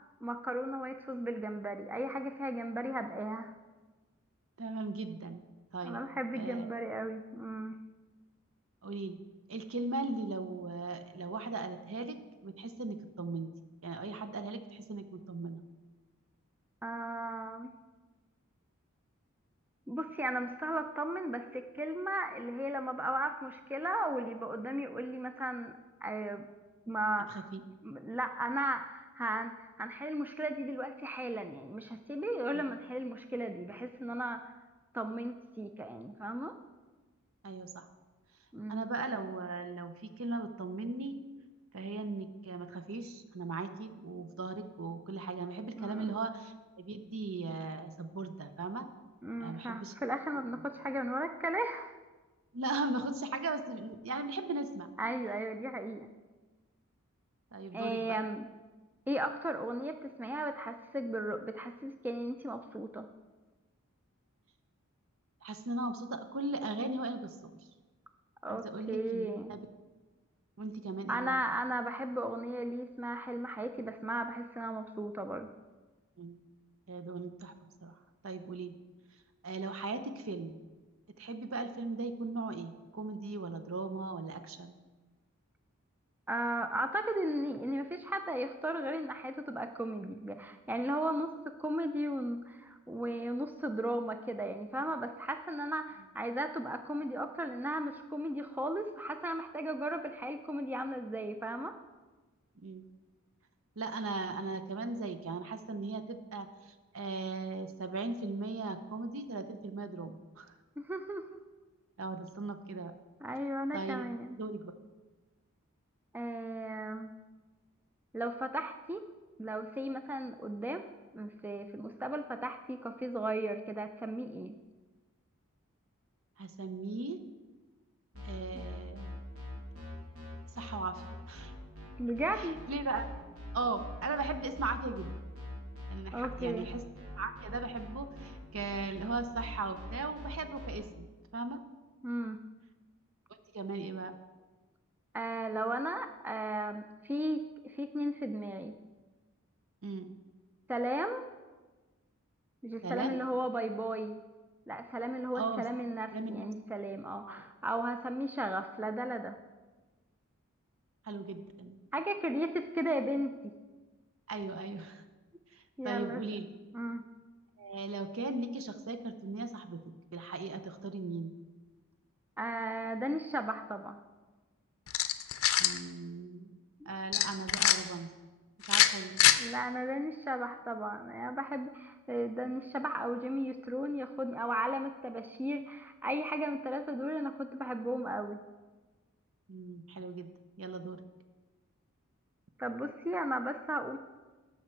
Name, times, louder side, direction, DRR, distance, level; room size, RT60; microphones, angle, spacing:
voice 1, 0.2-3.5 5.8-7.8 16.8-17.7 19.9-25.7 26.0-26.5 26.9-27.4 27.8-34.5 34.9-36.5 38.5-38.8 45.8-46.1 49.2-52.0 55.0-56.1 57.7-58.5 59.1-63.1 68.4-69.5 71.1-75.5 86.3-101.7 110.8-111.4 113.2-114.4 116.1-117.1 118.1-119.0 119.4-120.8 121.1-124.6 132.0-132.6 136.1-136.7 142.0-142.4 145.1-148.8 150.7-151.2 152.6-154.2 154.7-159.4 161.9-163.5 165.8-166.2 166.7-167.0 172.4-174.0 176.8-176.9 179.4-188.4 192.6-194.0, right 1 dB, 10° right, 8 dB, 0.3 m, -36 dB
voice 2, 4.6-5.4 5.7-6.0 6.3-6.7 8.8-9.2 9.5-12.2 12.4-13.5 13.8-15.6 27.3-27.6 32.5-32.6 37.4-37.9 38.7-41.2 41.7-48.9 49.4-49.9 52.5-54.9 57.5-58.1 65.4-67.5 68.5-69.6 70.6-71.4 76.2-76.4 76.9-77.5 77.8-77.9 78.2-78.7 79.4-80.6 81.2-84.8 102.6-102.9 103.8-106.5 106.9-110.5 112.0-112.9 113.7-114.7 126.4-127.2 128.2-129.2 130.6-131.5 132.7-133.1 133.5-135.1 135.9-136.8 137.2-141.1 141.3-141.6 143.5-144.2 149.8-150.1 152.8-153.2 155.3-155.6 156.1-156.5 157.2-157.4 161.0-161.8 164.3-165.0 165.8-166.5 167.6-169.8 170.1-171.3 175.6-176.5 176.9-178.1 178.7-179.2 189.5-190.3 190.6-191.0, right 3 dB, 65° right, 10 dB, 0.7 m, -38 dB
sound 1, 128.1-140.8, left 1 dB, 85° right, 2.5 m, -44 dB
sound 2, 174.9-175.8 177.1-177.8 178.6-179.4, left 12 dB, 70° left, 0.5 m, -25 dB
12.0 x 5.8 x 4.4 m, 1.3 s
head